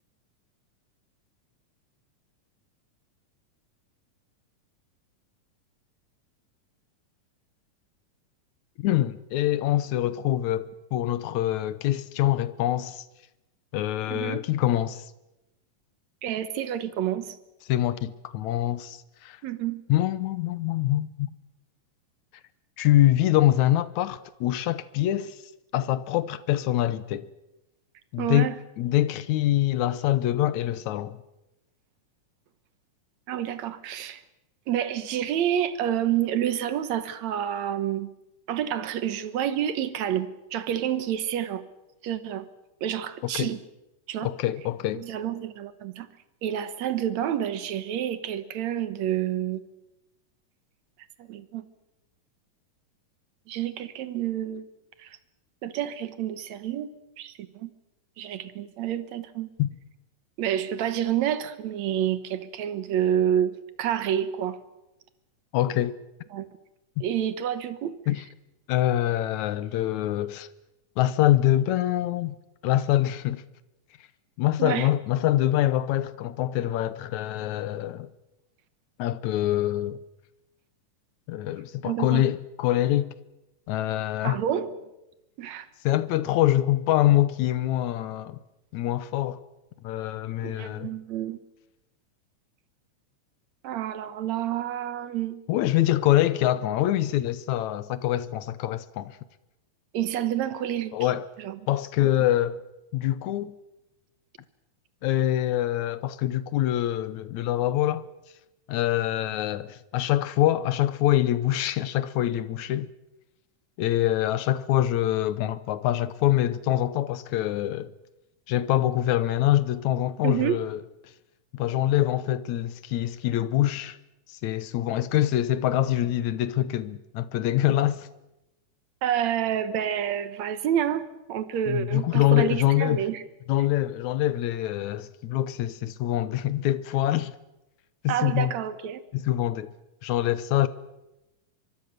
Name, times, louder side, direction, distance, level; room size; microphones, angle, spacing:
voice 1, 8.8-13.0 13.7-15.1 17.7-19.4 19.9-21.3 22.8-25.3 25.7-27.3 28.1-31.2 43.3-43.5 44.2-45.0 59.6-59.7 65.5-66.0 68.1-68.2 68.7-70.5 71.0-72.4 72.6-73.4 74.4-78.1 79.0-80.0 81.3-83.1 83.7-84.4 85.8-88.4 88.7-89.4 89.8-90.9 95.5-99.2 100.9-101.3 101.7-102.6 102.9-103.5 105.0-108.1 108.7-112.9 113.8-117.9 118.5-120.8 121.5-124.0 124.3-128.1 131.7-133.1 133.5-137.3 138.0-138.5 139.1-139.7 140.0-140.7, left 13 dB, 70° left, 2.1 m, -25 dB
voice 2, 14.1-14.4 16.2-17.4 19.4-19.8 28.2-28.6 33.3-34.2 34.7-38.1 38.5-41.7 42.0-42.5 42.8-43.6 44.1-44.3 44.9-46.1 46.4-49.7 51.2-51.7 53.5-54.7 55.0-55.2 55.6-57.7 58.2-59.5 60.4-64.6 66.3-66.5 67.0-68.0 74.6-74.9 81.8-82.2 84.2-84.8 85.4-85.7 90.4-91.4 93.6-95.5 99.9-100.9 101.4-101.6 120.2-120.6 129.0-133.2 138.1-139.0, right 10 dB, 65° right, 2.2 m, -28 dB
24.0 x 23.5 x 6.6 m
omnidirectional pair, 3.8 m